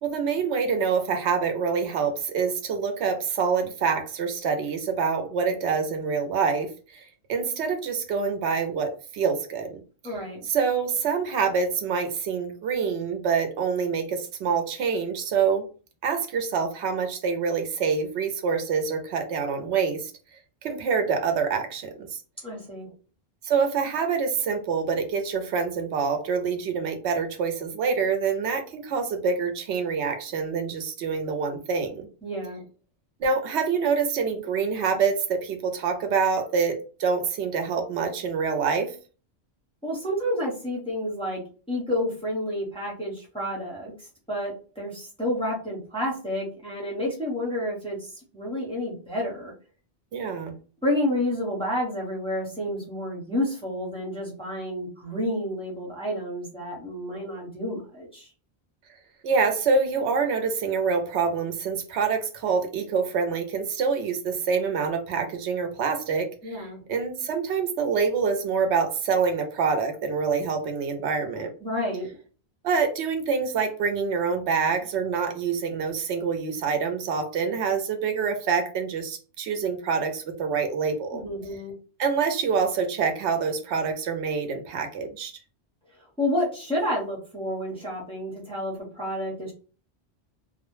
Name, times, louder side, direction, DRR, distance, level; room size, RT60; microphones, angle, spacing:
voice 1, 0.0-10.1 10.4-15.7 16.0-20.1 20.6-22.2 23.4-32.1 33.2-38.9 50.1-50.6 59.2-71.5 72.6-81.2 82.0-85.3, right 5 dB, 85° right, 6 dB, 0.9 m, -26 dB
voice 2, 10.0-10.4 22.4-22.9 32.2-32.6 39.8-41.4 41.7-43.9 44.3-49.5 50.8-58.3 66.4-66.8 71.6-72.1 81.1-81.7 86.2-89.5, left 1 dB, 5° left, -4 dB, 0.8 m, -30 dB
2.2 x 2.1 x 3.0 m, 0.37 s
omnidirectional pair, 1.1 m